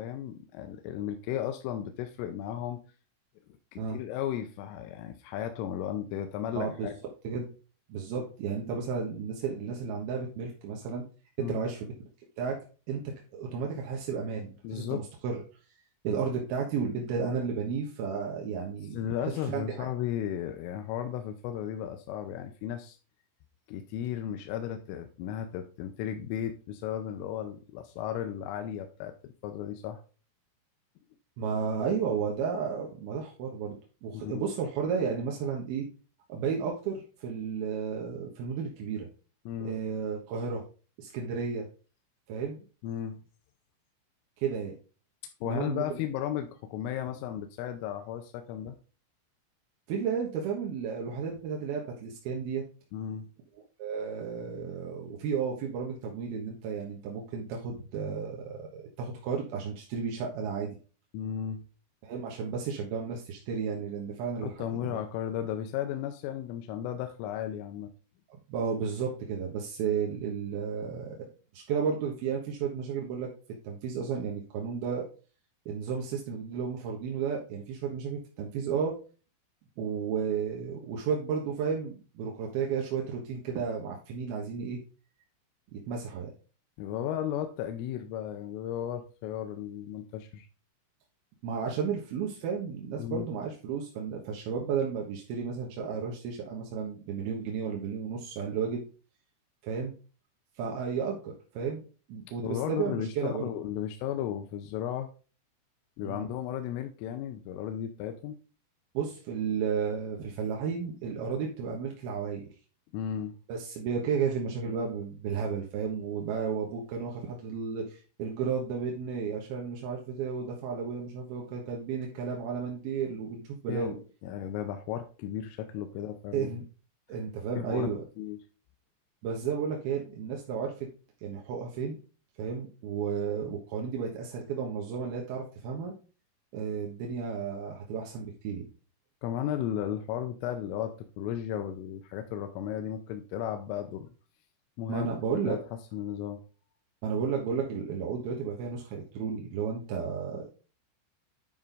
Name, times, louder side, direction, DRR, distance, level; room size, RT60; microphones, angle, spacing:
voice 1, 0.0-2.8 3.7-6.9 8.2-8.3 11.4-11.6 14.6-15.0 18.9-23.0 23.7-30.0 34.1-34.5 39.5-39.8 42.8-43.2 45.4-48.8 52.9-53.3 61.1-61.6 64.3-67.9 86.8-90.5 93.0-93.3 102.4-105.1 106.0-108.4 112.9-113.3 123.7-126.6 127.6-127.9 128.2-128.4 139.2-144.1 144.8-145.1 145.4-145.6 145.9-146.4, left 10 dB, 90° left, 6 dB, 3.3 m, -35 dB
voice 2, 6.6-6.9 7.2-7.5 7.9-11.0 11.4-11.9 12.4-12.6 12.9-13.0 13.3-15.4 16.0-19.9 31.4-35.9 36.3-39.1 39.6-40.6 41.0-41.7 42.3-42.6 44.4-44.7 45.4-46.0 49.9-52.6 53.8-60.8 62.0-65.0 68.5-71.2 71.5-73.3 73.6-75.0 75.7-79.0 79.8-84.8 85.7-86.3 91.4-98.8 99.6-99.9 100.6-101.8 102.1-103.5 106.0-106.2 108.9-112.5 113.5-124.0 126.3-126.6 127.1-128.0 129.2-130.9 131.2-132.0 132.4-135.9 136.5-138.7 144.9-145.6 147.0-150.5, right 6 dB, 70° right, -1 dB, 2.4 m, -33 dB
9.9 x 5.2 x 3.8 m, 0.35 s
omnidirectional pair, 5.8 m